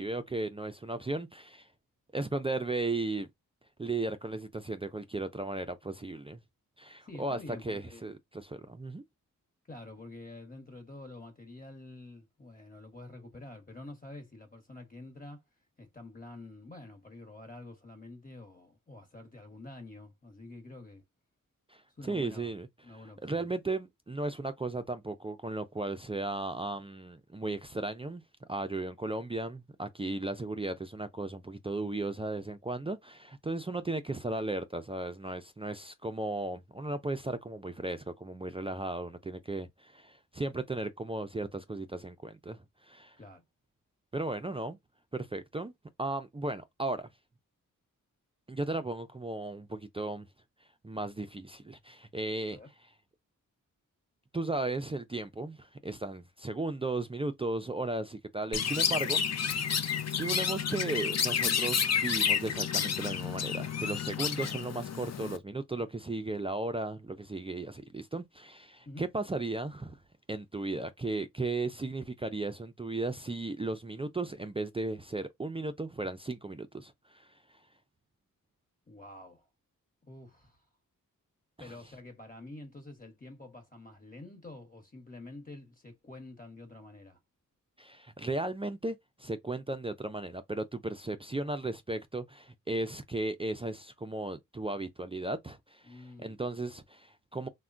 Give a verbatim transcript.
y veo que no es una opción, esconderme y lidiar con la situación de cualquier otra manera posible. Sí, O está hasta bien, que porque, se resuelva. Ujú. claro, porque dentro de todo lo material, bueno, lo puedes recuperar, pero no sabes si la persona que entra está en plan, bueno, para ir a robar algo solamente o, o hacerte algún daño. Así que creo que es una Sí, buena, sí. una buena opción. Realmente no es una cosa tampoco con lo cual sea am, muy extraño. Ah, yo vivo en Colombia, aquí la seguridad es una cosa un poquito dubiosa de vez en cuando, entonces uno tiene que estar alerta, ¿sabes? No es, no es como, uno no puede estar como muy fresco, como muy relajado, uno tiene que siempre tener como ciertas cositas en cuenta. Claro. Pero bueno, no, perfecto. Ah, bueno, ahora. Yo te la pongo como un poquito más difícil. A Eh, ver. Tú sabes el tiempo, están segundos, minutos, horas y qué tal. Sin embargo, simulemos que nosotros vivimos de exactamente la misma manera, que los segundos son lo más corto, los minutos lo que sigue, la hora lo que sigue y así, ¿listo? ¿Qué Ujú. pasaría en tu vida? ¿Qué, qué significaría eso en tu vida si los minutos en vez de ser un minuto fueran cinco minutos? Wow. Uf. Pero, o sea que para mí entonces el tiempo pasa más lento o simplemente se cuentan de otra manera. Realmente se cuentan de otra manera, pero tu percepción al respecto es que esa es como tu habitualidad. Mm, Entonces, como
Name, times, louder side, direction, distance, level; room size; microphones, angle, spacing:
voice 1, 0.0-1.7 2.1-3.3 3.8-6.4 6.8-9.0 21.7-22.7 23.2-28.2 28.5-43.2 44.1-44.8 45.1-45.7 46.0-47.1 48.5-50.3 50.8-52.6 54.3-59.3 60.1-70.0 70.3-77.3 81.6-81.8 87.8-97.5, right 2 dB, 15° right, 0.4 m, -36 dB
voice 2, 7.0-8.1 9.7-15.4 15.8-21.0 22.0-22.5 22.8-23.5 43.2-43.4 52.5-52.7 68.9-69.1 78.9-79.5 80.1-80.6 81.6-87.2 95.8-96.3, left 2 dB, 25° left, 1.1 m, -48 dB
Chirp tweet, 58.5-65.4, left 7 dB, 50° left, 0.5 m, -30 dB
3.3 x 2.2 x 2.4 m
cardioid pair, 55°, 34 cm